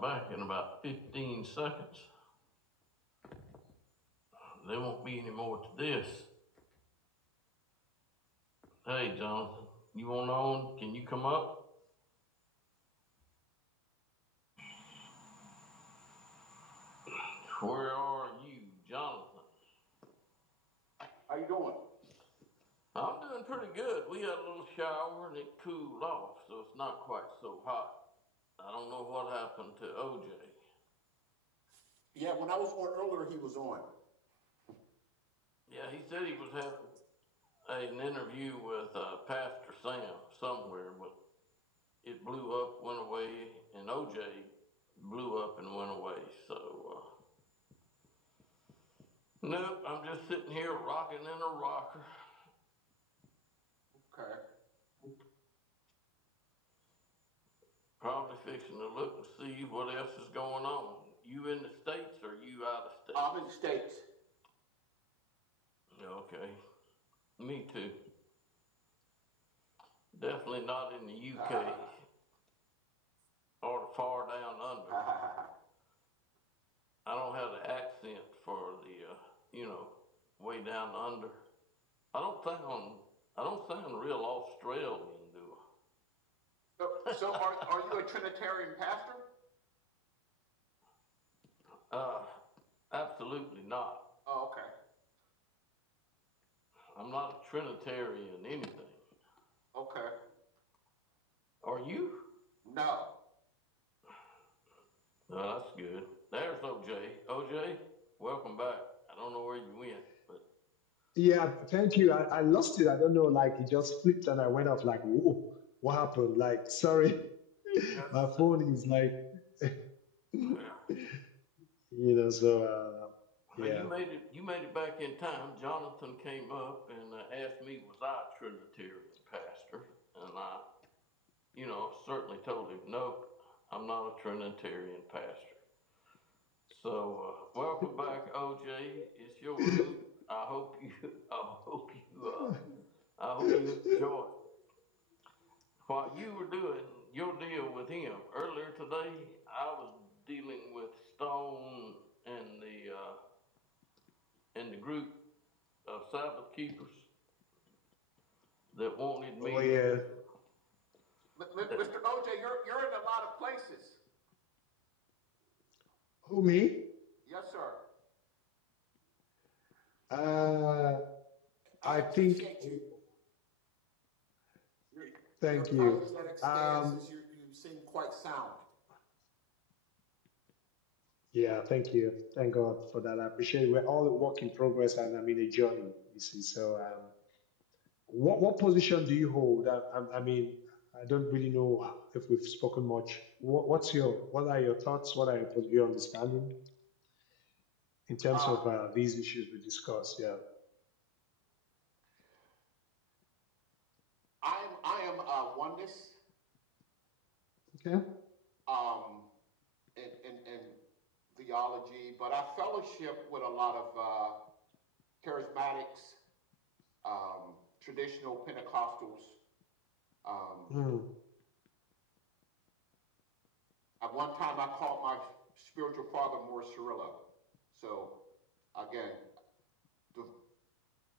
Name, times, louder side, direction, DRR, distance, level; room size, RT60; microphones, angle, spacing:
voice 1, 0.0-2.3 3.2-3.6 4.3-6.3 8.8-11.5 14.6-19.4 21.0-21.1 22.9-27.9 28.6-30.7 35.7-36.9 37.6-41.1 42.0-44.5 45.0-47.2 49.4-52.5 55.0-55.1 58.0-63.2 65.9-66.7 67.4-67.9 70.1-71.8 73.6-74.9 77.1-79.9 80.4-81.4 82.1-83.0 83.4-85.7 87.1-87.9 91.6-92.4 92.9-94.0 96.7-98.9 101.6-102.3 104.0-104.4 104.7-104.8 105.3-107.8 108.2-110.0 110.3-110.4 117.9-118.1 120.4-120.9 123.5-129.9 130.1-130.7 131.6-135.5 136.1-136.2 136.7-139.9 140.3-142.8 143.2-144.3 145.8-152.0 152.2-153.3 154.5-155.1 155.8-157.0 158.7-159.8 161.7-161.8, left 1 dB, 5° left, 0 dB, 2.2 m, -42 dB
voice 2, 21.3-21.8 32.1-33.8 36.1-36.3 54.1-54.4 63.1-64.0 71.3-71.8 74.9-75.5 86.8-89.2 94.3-94.7 99.7-100.1 102.6-103.1 161.4-163.9 167.3-167.7 171.8-172.8 174.9-175.1 175.5-178.5 198.3-198.6 204.4-206.1 208.7-209.2 210.0-210.7 211.4-214.3 215.2-216.1 217.0-219.3 220.2-220.7 224.0-225.3 225.6-227.1 227.8-228.1 228.7-229.2 230.1-230.3, right 5 dB, 35° right, 2 dB, 3.5 m, -38 dB
voice 3, 111.2-115.4 115.8-117.2 117.6-119.1 119.6-119.7 120.3-120.6 120.9-121.2 121.9-123.1 123.6-123.9 139.0-139.1 139.6-139.9 142.4-142.6 143.4-144.0 159.4-160.0 166.2-166.7 170.1-171.0 171.8-172.8 175.4-176.0 176.4-177.0 181.3-187.1 188.1-190.5 190.9-196.5 198.1-200.4 207.8-208.0 220.7-221.0, left 10 dB, 25° left, 7 dB, 1.0 m, -31 dB
27.5 x 14.0 x 3.3 m, 0.71 s
supercardioid pair, 170°, 16 cm